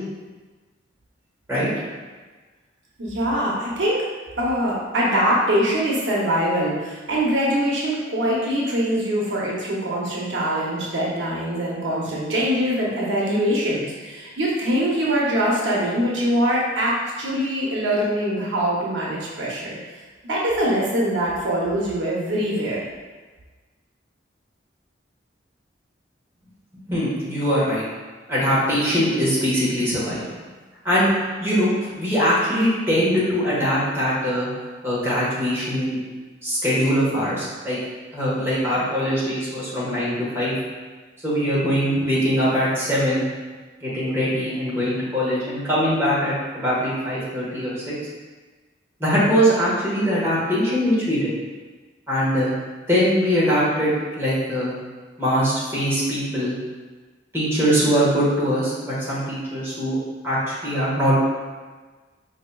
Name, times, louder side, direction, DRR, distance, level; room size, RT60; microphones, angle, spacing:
voice 1, 3.0-4.0 4.4-19.8 20.3-22.8, equal, 85° right, -4 dB, 0.7 m, -23 dB
voice 2, 26.9-27.8 28.3-30.3 30.8-34.5 34.8-36.0 36.4-37.8 38.1-40.5 41.2-43.2 43.8-47.9 49.0-51.3 52.1-52.5 52.9-54.7 55.2-56.5 57.3-60.0 60.2-61.2, equal, 15° right, -9 dB, 1.2 m, -22 dB
4.8 x 2.7 x 2.2 m, 1.3 s
head